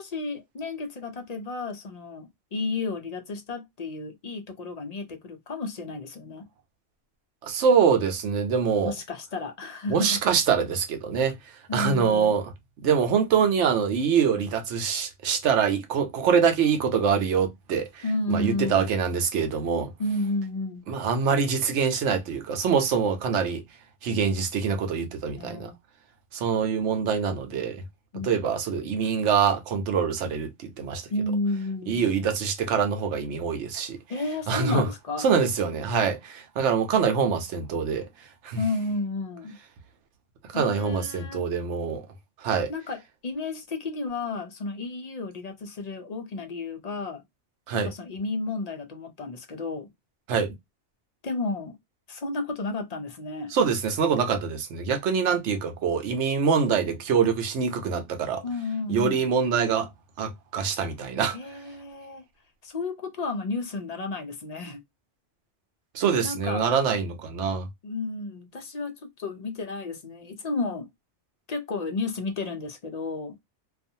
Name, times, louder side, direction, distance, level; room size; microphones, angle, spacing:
voice 1, 0.0-6.5 8.8-10.2 11.7-12.4 18.0-18.9 20.0-20.8 25.3-25.8 28.1-28.3 31.1-32.1 34.1-35.3 38.6-39.6 40.5-41.5 42.7-47.2 47.7-49.9 51.2-51.8 52.1-53.5 58.4-59.3 61.3-62.2 62.6-64.8 66.2-66.7 67.8-70.9 71.5-73.4, left 3 dB, 50° left, 0.5 m, -32 dB
voice 2, 7.4-8.9 9.9-11.4 11.7-12.5 12.8-19.9 20.9-23.6 24.0-25.7 26.3-27.8 28.1-31.1 31.9-34.0 34.5-34.9 35.2-38.1 38.4-38.6 40.5-42.1 42.4-42.7 47.7-47.9 50.3-50.5 53.5-58.4 58.9-59.9 60.2-61.4 65.9-67.7, right 6 dB, 80° right, 1.0 m, -24 dB
2.5 x 2.3 x 2.6 m
omnidirectional pair, 1.2 m